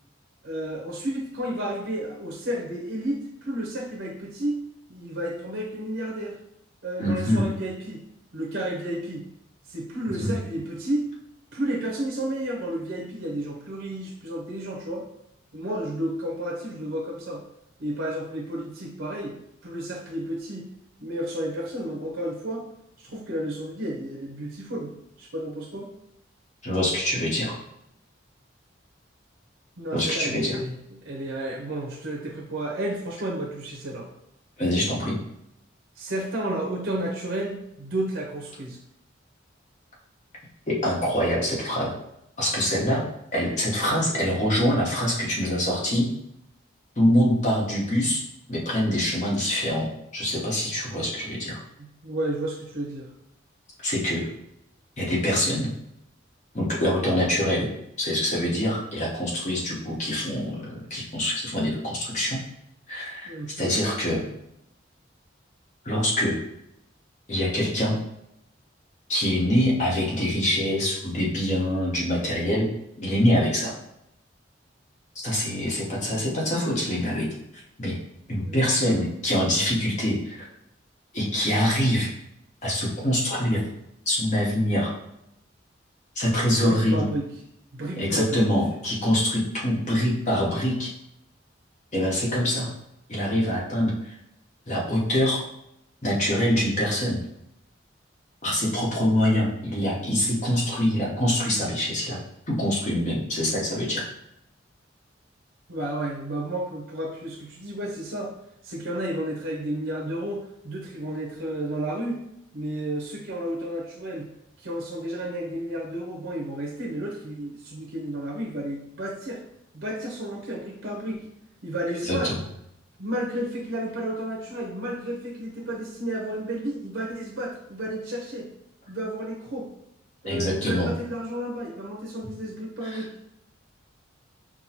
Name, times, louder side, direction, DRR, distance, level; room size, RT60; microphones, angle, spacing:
voice 1, 0.4-4.6 4.9-6.4 6.8-8.0 8.3-9.2 9.6-11.1 11.5-15.1 15.5-17.4 17.8-19.4 19.6-20.6 21.0-22.6 23.0-24.9 25.2-25.9 29.8-34.1 36.0-38.8 51.8-53.1 63.2-63.8 78.4-79.1 86.6-87.3 87.7-88.6 105.7-108.3 108.6-112.2 112.5-114.3 114.6-119.4 119.7-121.3 121.6-122.3 123.0-128.5 128.9-129.7 130.2-133.1, right 1 dB, 75° right, -2 dB, 0.7 m, -32 dB
voice 2, 7.0-7.4 10.2-10.3 26.6-27.5 29.9-30.6 34.6-35.2 40.7-41.9 42.4-43.0 43.3-46.1 47.0-48.2 48.5-51.6 53.8-54.3 55.0-55.7 56.5-57.7 58.0-62.4 62.9-64.2 65.8-66.4 67.3-68.0 69.1-72.7 73.0-73.7 75.2-77.3 77.8-78.0 78.3-80.5 81.1-82.1 82.6-83.6 84.1-84.9 86.2-87.1 88.0-90.9 91.9-92.7 93.1-93.9 94.7-95.4 96.0-97.2 98.4-102.2 102.5-104.1 122.0-122.3 130.2-130.9 132.8-133.0, equal, 40° left, -4 dB, 0.9 m, -24 dB
5.9 x 2.2 x 2.8 m, 0.81 s
head